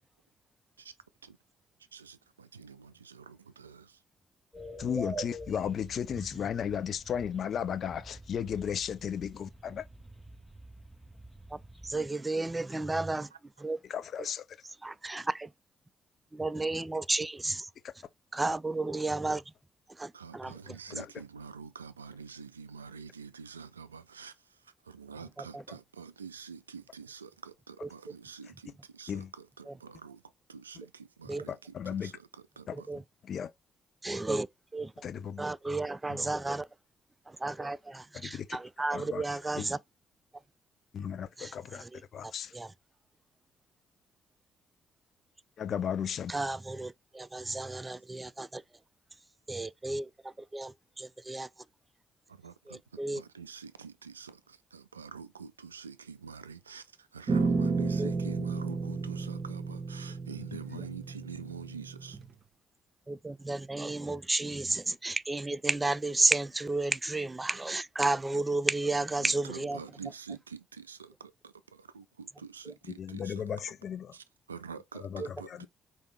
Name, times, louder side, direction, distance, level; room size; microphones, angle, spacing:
voice 1, 1.9-4.0 20.1-24.4 24.6-30.2 30.5-32.1 32.6-32.7 52.3-56.9 57.1-62.2 69.2-73.0 74.1-75.7, right 6 dB, 85° right, 0.3 m, -46 dB
sound 1, 4.5-12.1, right 1 dB, ahead, 2.2 m, -46 dB
voice 2, 4.8-9.9 13.9-14.4 20.9-21.1 29.1-29.3 31.5-32.1 33.2-33.5 35.0-35.4 36.1-36.2 38.2-38.6 38.9-39.2 39.6-39.7 40.9-41.8 42.1-42.6 45.6-46.3 60.4-60.9 73.0-74.1 75.0-75.7, left 8 dB, 55° left, 0.6 m, -35 dB
voice 3, 11.8-13.3 13.6-13.8 14.8-15.2 16.3-17.7 18.3-19.4 20.0-20.8 25.4-25.6 27.8-27.9 29.7-29.8 31.3-31.4 32.9-33.0 34.0-34.5 34.7-34.9 35.4-36.7 37.3-39.8 41.4-42.7 46.3-48.6 49.5-50.0 50.5-51.5 52.7-53.2 57.8-58.1 63.1-69.8 72.6-72.7 75.2-75.3, right 2 dB, 20° right, 0.4 m, -32 dB
sound 2, 57.3-62.3, right 4 dB, 50° right, 0.8 m, -32 dB
5.0 x 2.8 x 3.3 m
figure-of-eight pair, 40°, 0 cm